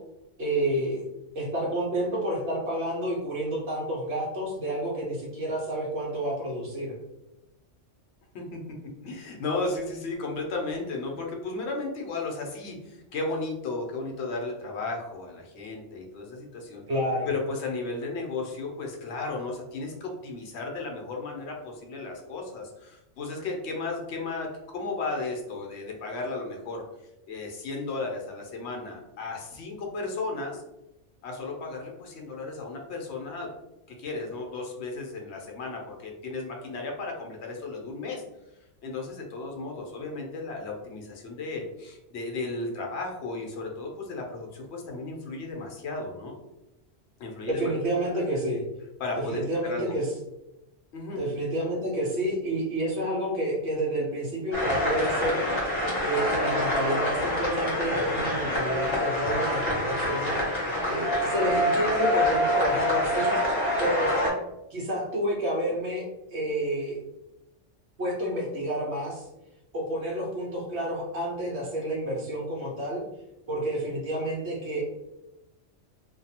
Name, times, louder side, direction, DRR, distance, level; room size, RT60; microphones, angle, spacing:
voice 1, 0.4-1.0 1.3-6.9 16.9-17.3 47.5-48.6 49.3-50.1 51.2-55.5 56.0-60.4 60.8-63.3 63.8-64.3 64.7-67.0 68.0-69.3 69.7-73.0 73.5-74.8, right 1 dB, 65° right, -4 dB, 1.1 m, -29 dB
voice 2, 9.0-16.8 17.3-26.8 27.3-30.6 31.2-33.5 34.0-38.2 38.8-46.4 47.2-47.7 48.1-48.2 49.0-50.0 50.9-51.2, left 3 dB, 65° left, 0 dB, 0.9 m, -34 dB
sound 1, 54.5-64.3, left 1 dB, 25° left, 0.9 m, -26 dB
2.6 x 2.3 x 2.7 m, 0.91 s
omnidirectional pair, 1.3 m